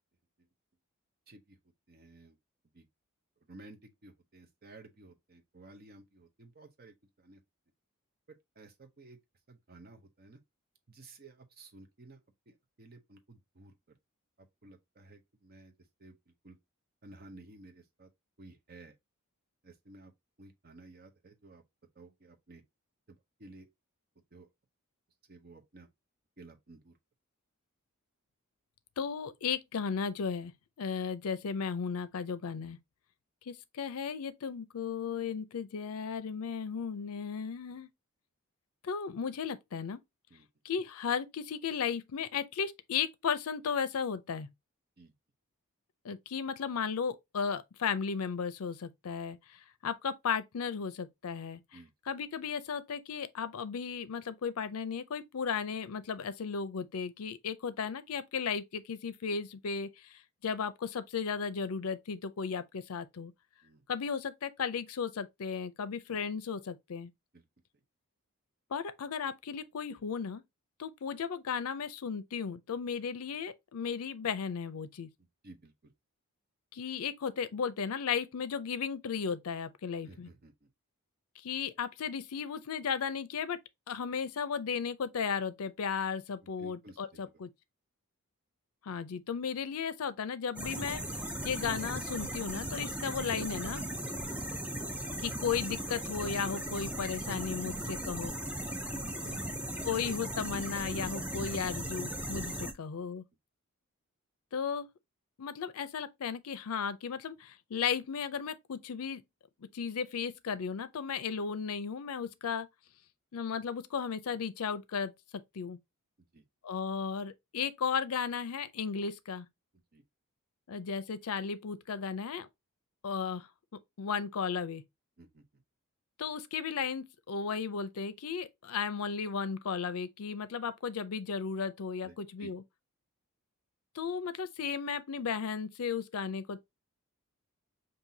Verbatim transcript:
कहीं अच्छे भी होते हैं, कभी रोमांटिक भी होते हैं, सैड भी होते हैं, कव्वालियाँ भी होती हैं, बहुत सारे कुछ गाने होते हैं। बट ऐसा कोई एक ऐसा गाना होता है ना, जिससे आप सुन के ना अपने अकेलेपन को दूर कर दो। आपको लगता है कि मैं जैसे बिल्कुल तन्हा नहीं, मेरे साथ कोई है। ऐसे में आपको कोई गाना याद है जो आप बताओ कि आपने जब अकेले होते हो, उससे वो अपना अकेलापन दूर कर। तो एक गाना जो है अ, जैसे मैं हूं ना का जो गाना है, किसका है ये तुमको इंतजार मैं हूं ना। तो मुझे लगता है ना हुँ, हुँ। कि हर किसी के लाइफ में एटलीस्ट एक पर्सन तो वैसा होता है जी, जी। अ, कि मतलब मान लो फैमिली मेंबर्स हो सकता है, आपका पार्टनर हो सकता है। जी, कभी कभी ऐसा होता है कि आप अभी मतलब कोई पार्टनर नहीं है, कोई पुराने मतलब ऐसे लोग होते हैं कि एक होता है ना कि आपके लाइफ के किसी फेज पे जब आपको सबसे ज्यादा जरूरत थी तो कोई आपके साथ हो। हुँ, कभी हो सकता है कलीग्स हो सकते हैं, कभी फ्रेंड्स हो सकते हैं। बिल्कुल सही। पर अगर आपके लिए कोई हो ना, तो वो जब गाना मैं सुनती हूँ तो मेरे लिए मेरी बहन है वो चीज। जी, बिल्कुल। कि एक होते बोलते हैं ना लाइफ में जो गिविंग ट्री होता है आपके हुँ, लाइफ में, हुँ, हुँ, हुँ। कि आपसे रिसीव उसने ज्यादा नहीं किया बट हमेशा वो देने को तैयार होते हैं, प्यार सपोर्ट बिल्कुल और सही सब बात। कुछ। हाँ जी, तो मेरे लिए ऐसा होता है ना जब भी मैं ये गाना सुनती हूँ ना, तो इसका वो लाइन है ना कि कोई दिक्कत हो या हो कोई परेशानी मुझसे कहो, कोई हो तमन्ना या हो कोई आरज़ू मुझसे कहो। तो मतलब ऐसा लगता है ना कि हाँ, कि मतलब लाइफ में अगर मैं कुछ भी चीज़ें फेस कर रही हूँ ना, तो मैं एलोन नहीं हूँ, मैं उसका न मतलब उसको हमेशा रीच आउट कर सकती हूँ। जी, और एक और गाना है इंग्लिश का, जी। अ, जैसे चार्ली पूथ का गाना है अ, वन कॉल अवे। हुँ, हुँ, हुँ। तो उसके भी लाइन्स वही बोलते हैं कि I am only one call away, कि मतलब आपको जब भी ज़रूरत हो या अरे! कुछ भी जी, हो, तो मतलब सेम मैं अपनी बहन से उस गाने को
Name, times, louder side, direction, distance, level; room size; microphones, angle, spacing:
voice 1, 1.3-1.6 1.9-2.4 2.7-2.9 3.5-7.4 8.6-9.2 9.5-10.4 10.9-12.2 12.5-13.8 14.4-15.7 16.0-16.6 17.0-18.1 18.4-19.0 19.6-20.1 20.4-21.6 21.9-22.6 23.4-23.7 24.3-24.5 25.3-25.9 26.4-27.0 40.3-40.5 45.0-45.1 51.7-51.9 63.6-63.8 66.1-66.2 67.3-67.4 75.2-75.9 80.0-80.7 86.4-87.4 99.2-99.6 102.6-102.8 112.2-112.3 116.2-116.4 119.9-120.0 125.2-125.4 132.0-132.5, right 2 dB, 45° right, 0.7 m, -54 dB
voice 2, 29.0-30.5 30.8-32.8 33.5-37.9 38.8-40.0 40.6-44.5 46.0-51.6 52.1-63.3 63.9-67.1 68.7-70.4 70.8-75.1 76.7-80.3 81.4-83.6 83.9-87.5 88.8-91.0 91.4-93.9 95.2-98.3 99.8-103.2 104.5-104.9 105.4-109.2 109.7-112.7 113.3-115.1 115.5-115.8 116.6-119.5 120.7-122.5 123.0-123.5 124.0-124.8 126.2-132.6 133.9-136.6, left 6 dB, 80° left, 0.5 m, -35 dB
sound 1, 90.6-102.7, right 1 dB, 5° right, 0.4 m, -37 dB
5.5 x 2.7 x 2.7 m
head